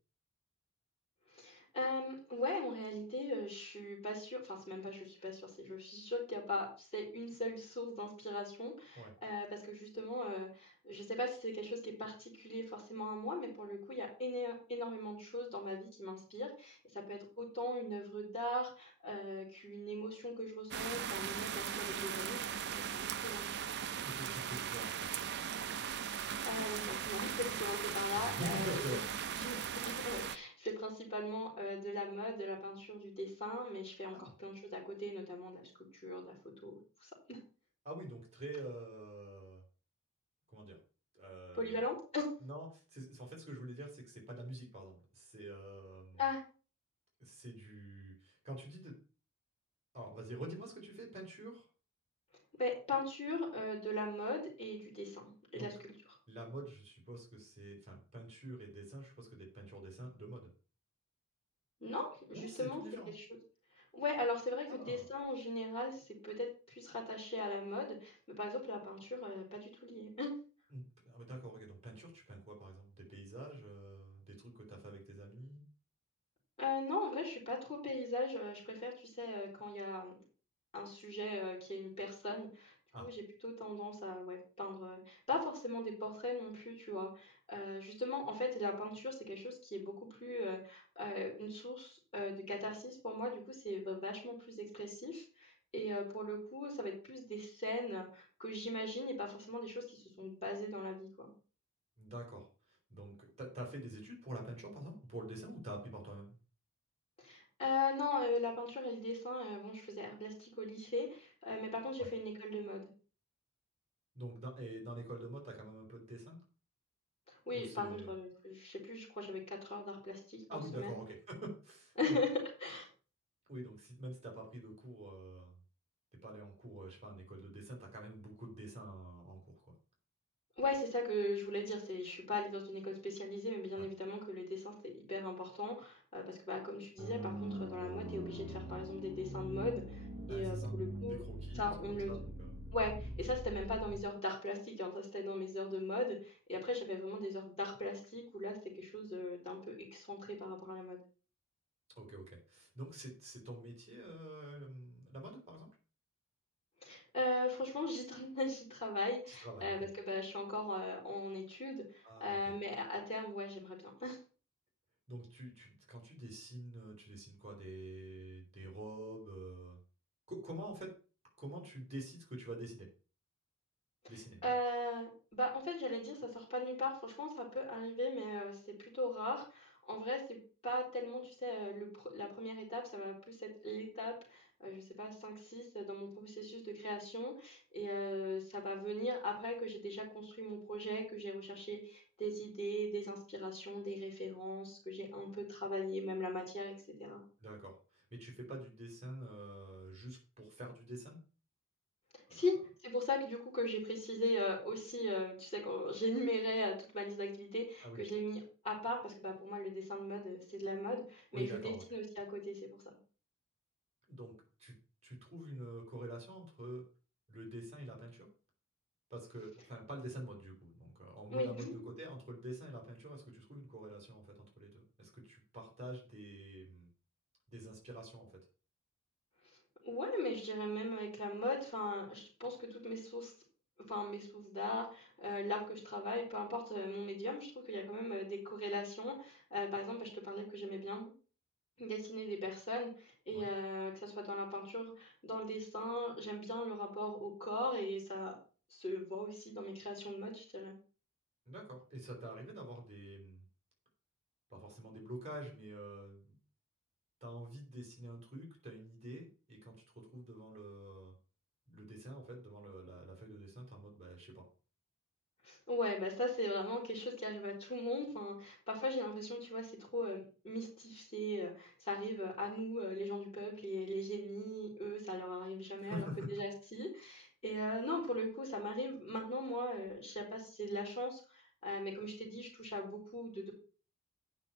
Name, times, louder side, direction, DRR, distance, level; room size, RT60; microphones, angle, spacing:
voice 1, 1.3-6.7 6.9-22.5 22.8-23.4 26.0-28.8 29.4-35.7 36.0-36.3 36.6-36.7 37.0-37.4 41.6-42.3 46.2-46.4 52.6-55.9 61.8-62.8 63.1-63.2 63.9-70.3 76.6-80.1 80.7-101.3 107.2-112.8 117.3-120.4 120.7-121.0 122.0-122.9 130.6-140.0 140.3-141.2 141.5-142.1 142.7-151.0 156.8-164.2 174.4-180.4 180.6-196.7 197.0-197.2 202.3-202.5 202.8-208.4 208.6-212.6 221.3-221.8 229.8-233.3 233.9-241.1 241.8-248.4 248.7-250.7 265.4-283.5, left 1 dB, 30° left, -1 dB, 4.8 m, -39 dB
sound 1, 20.7-30.4, right 8 dB, 55° right, 0.5 m, -39 dB
voice 2, 24.0-25.0 28.1-29.3 34.1-34.4 37.8-39.6 40.5-40.8 41.1-41.8 42.4-46.2 47.2-48.9 49.9-51.7 55.5-55.7 56.3-60.5 62.3-63.1 64.7-65.1 70.7-75.6 82.9-83.1 102.0-106.4 112.0-112.1 114.1-116.4 117.5-118.1 120.5-122.2 123.5-125.6 126.2-129.6 133.8-133.9 140.3-140.7 141.0-142.6 152.0-155.7 159.3-159.9 162.0-162.4 165.1-169.8 170.3-170.9 171.4-172.9 174.1-174.5 197.4-201.2 202.3-202.5 207.8-208.0 211.3-211.8 214.1-214.3 214.6-214.7 215.0-216.8 217.3-218.3 219.1-226.9 227.5-228.3 243.3-243.5 251.5-253.5 254.5-256.4 257.2-261.1 261.7-264.5 275.8-276.4, right 1 dB, 30° right, 0 dB, 4.2 m, -47 dB
sound 2, 137.0-144.0, right 1 dB, 15° right, 3.6 m, -43 dB
9.7 x 6.1 x 6.0 m, 0.36 s
head